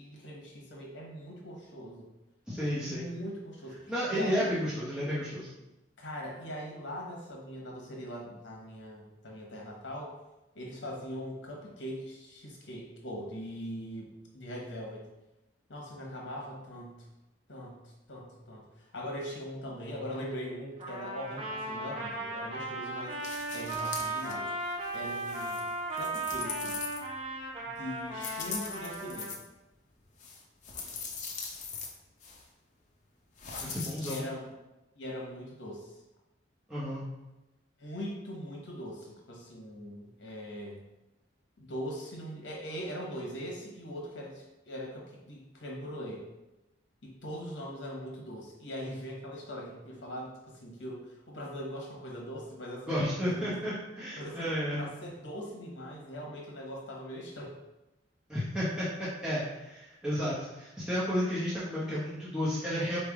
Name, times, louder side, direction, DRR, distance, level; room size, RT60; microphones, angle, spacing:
voice 1, 0.0-2.1 2.8-4.5 6.0-10.1 10.5-15.1 15.7-17.1 17.5-23.2 23.5-24.5 24.9-25.6 26.0-26.7 27.6-29.3 33.6-34.5 34.9-36.0 37.8-40.8 41.6-46.3 47.0-53.5 54.2-57.5, equal, 70° left, -1 dB, 1.1 m, -41 dB
voice 2, 2.5-3.1 3.9-5.5 33.6-34.2 36.7-37.0 52.9-54.8 58.3-63.0, equal, 5° right, -10 dB, 0.9 m, -32 dB
Trumpet, 20.8-29.3, right 2 dB, 30° right, 0.7 m, -36 dB
sound 1, 23.2-24.3 24.7-27.3 28.1-29.4 30.2-31.9 32.2-32.4 33.4-34.2, left 5 dB, 40° left, 0.6 m, -41 dB
4.2 x 3.4 x 3.6 m, 0.99 s
head